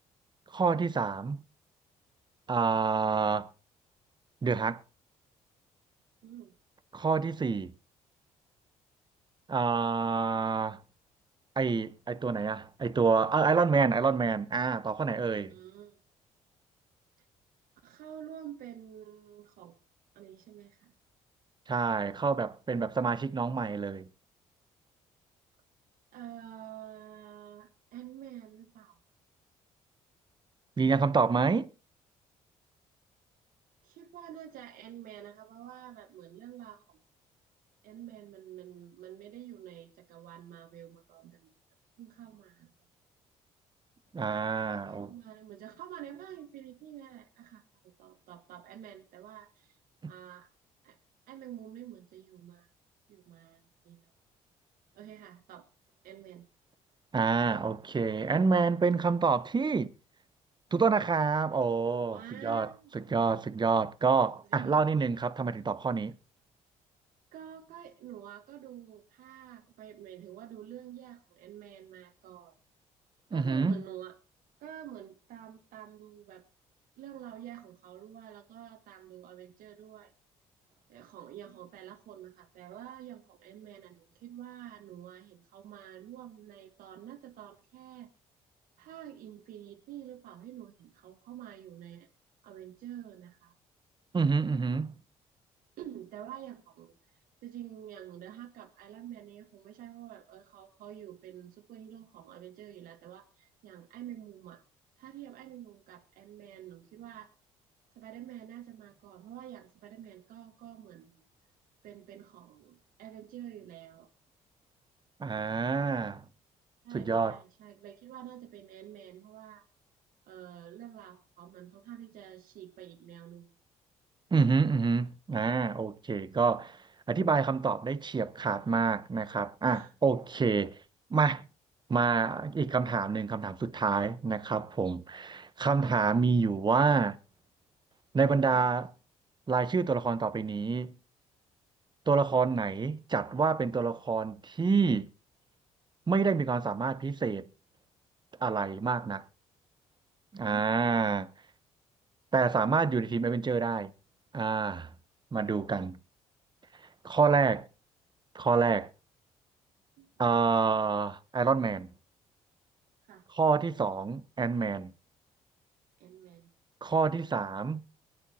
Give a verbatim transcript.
ข้อที่สามอ่าเดอะฮักอืมข้อที่สี่อ่าไอไอตัวไหนอะไอตัวไอรอนแมนไอรอนแมนอ่าต่อบข้อไหนเอ่ยอืมเข้าร่วมเป็นของอันนี้ใช่ไหมคะใช่เข้าแบบเป็นแบบสมาชิกน้องใหม่เลยเอ่อแอนแมนหรือเปล่ายืนยันคำตอบไหมคิดว่าน่าจะแอนแมนนะคะเพราะว่าแบบเหมือนเรื่องราวของแอนแมนมันมันมันไม่ได้อยู่ในจักรวาลมาเวลมาก่อนแต่เพิ่งเข้ามาอ่าเหมือนจะโอเข้ามาเหมือนจะเข้ามาในภาคอินฟินิตี้นี่แหละอะค่ะตอบตอบตอบแอนแมนแต่ว่าอ่าแอนแมงมุมนี่เหมือนจะอยู่มาอยู่มานี่แล้วโอเคค่ะตอบแอนแมน อ่าโอเคแอนแมนเป็นคำตอบที่ถูกต้องนะครับโอ้ว้าสุดยอดวสุดยอดสุดยอดก็อ่ะเล่านิดนึงครับทำไมถึงตอบข้อนี้ก็ก็หนูอะก็ดูภาคไปหมายถึงว่าดูเรื่องแยกของแอนแมนมาก่อนก็คืออือหือเหมือนหนูอะก็เหมือนตามตามดูแบบเรื่องราวแยกของเขาด้วยแล้วก็ตามดูอเวนเจอร์ด้วยแต่ของอย่างของแต่ละคนนะคะแต่ว่าอย่างของแอนแมนอะหนูคิดว่าหนูอะเห็นเขามาร่วมในตอนน่าจะตอนแค่ภาคอินฟินิตี้หรือเปล่าที่หนูเห็นเขาเข้ามาอยู่ในอเวนเจอร์นะคะ อือหืออือหือแต่ว่าอย่างของจริงๆอย่างเดอะฮักกับไอรอนแมนนี่คงไม่ใช่เพราะแบบเออเขาเขาอยู่เป็นซูเปอร์ฮีโร่ของอเวนเจอร์อยู่แล้วแต่ว่าอย่างไอ้แมงมุมอ่ะถ้าเทียบไอ้แมงมุมกับแอนแมนหนูคิดว่าสไปเดอร์แมนน่าจะมาก่อนเพราะว่าอย่างสไปเดอร์แมนก็ก็เหมือนเป็นเป็นของอเวนเจอร์อยู่แล้วอ่าใช่ใช่สุดยอดใช่เลยคิดว่าน่าจะเป็นแอนแมนเพราะว่าเอ่อเรื่องราวของเขามันค่อนข้างที่จะฉีกไปอีกแนวหนึ่งอือหืออือหืออ่าโอเคก็อธิบายคำตอบได้เฉียบขาดมากนะครับอ่ะโอเคมามาอีกคำถามหนึ่งคำถามสุดท้ายนะครับผมคำถามมีอยู่ว่าในบรรดารายชื่อตัวละครต่อไปนี้ ตัวละครไหนจัดว่าเป็นตัวละครที่ไม่ได้มีความสามารถพิเศษอะไรมากนักอ่าแต่สามารถอยู่ในทีม a อเวนเจอร์ได้อ่ามาดูกันข้อแรกข้อแรกเอ่อไอรอนแมนค่ะข้อที่สองแอนแมนแอนแมนข้อที่สาม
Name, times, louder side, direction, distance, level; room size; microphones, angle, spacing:
voice 1, 0.5-1.4 2.5-3.5 4.4-4.8 6.9-7.7 9.5-10.8 11.6-15.5 21.7-24.1 30.8-31.7 44.1-45.1 57.1-59.9 60.7-62.7 62.9-66.1 73.3-73.8 94.1-94.9 115.2-116.2 116.9-117.3 124.3-126.8 127.1-130.7 131.1-131.4 131.9-137.2 138.1-138.9 139.5-141.0 142.1-145.1 146.1-147.5 148.4-149.2 150.3-151.3 152.3-153.9 154.3-154.9 155.3-156.0 157.0-157.7 158.3-158.9 160.2-161.9 163.3-164.9 166.8-167.8, right 5 dB, 30° right, 0.9 m, -27 dB
voice 2, 6.2-6.6 15.5-16.0 17.8-19.8 20.1-20.9 26.1-29.0 33.8-37.0 37.8-41.5 42.0-42.7 44.7-49.8 50.1-50.5 50.8-51.0 51.3-52.7 53.1-54.0 54.9-55.7 56.0-56.5 62.1-62.9 64.5-64.8 67.3-72.5 73.3-74.2 74.6-76.4 77.0-80.1 80.9-88.1 88.8-92.1 92.4-93.5 95.8-104.6 105.0-107.3 107.9-111.3 111.8-114.1 116.8-119.7 120.2-123.5 129.7-129.9 138.3-138.7 160.0-160.1 163.1-163.2 166.0-166.5, right 11 dB, 70° right, 1.4 m, -48 dB
22.5 x 9.9 x 2.8 m
hypercardioid pair, 55°, 15 cm